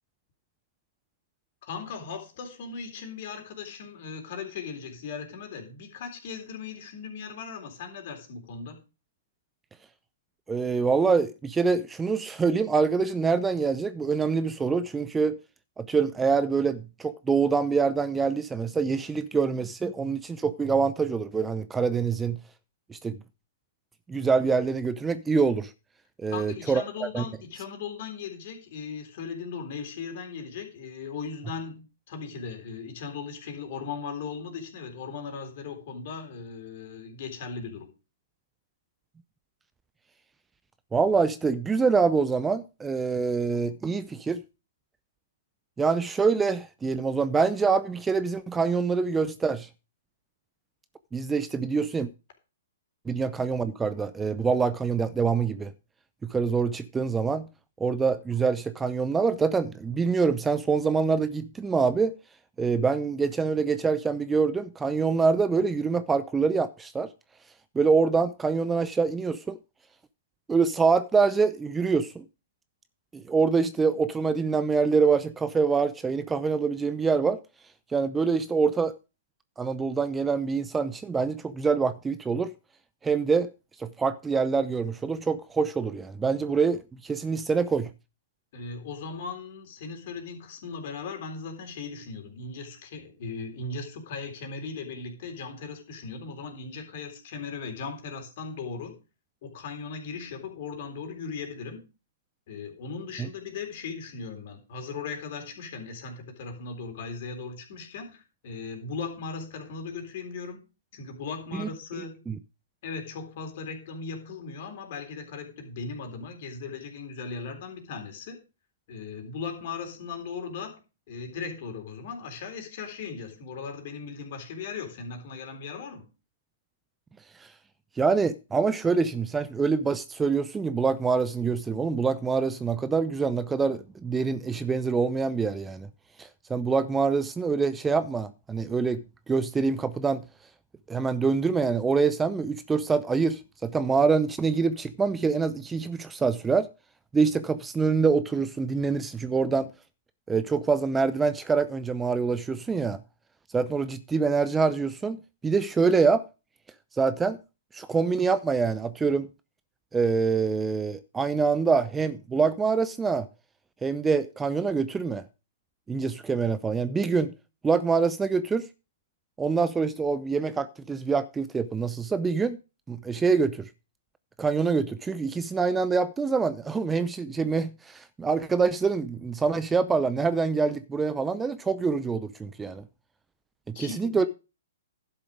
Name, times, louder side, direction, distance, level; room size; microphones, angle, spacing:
voice 1, 1.6-8.8 26.3-37.9 88.5-99.0 99.4-101.8 102.5-110.6 110.9-112.2 112.8-118.4 118.9-120.8 121.1-126.1 183.7-184.3, left 5 dB, 50° left, 3.7 m, -38 dB
voice 2, 10.5-15.4 15.8-22.4 22.9-23.2 24.1-25.7 26.2-26.8 27.1-27.2 40.9-44.4 45.8-49.7 51.1-52.1 53.1-55.7 56.2-57.5 57.8-62.1 62.6-67.1 67.7-69.6 70.5-72.2 73.1-77.4 77.9-78.9 79.6-82.5 83.0-83.5 83.8-87.9 103.2-103.3 111.5-111.7 112.3-112.4 128.0-135.9 136.2-140.2 140.9-146.7 147.1-149.7 150.3-153.0 153.5-156.2 156.9-157.4 157.7-159.3 159.9-163.3 163.8-165.2 165.9-167.3 167.6-168.7 169.4-172.6 172.9-173.7 174.4-182.8 183.7-184.3, right 5 dB, 10° right, 0.6 m, -25 dB
11.5 x 6.9 x 5.0 m
hypercardioid pair, 125°, 0 cm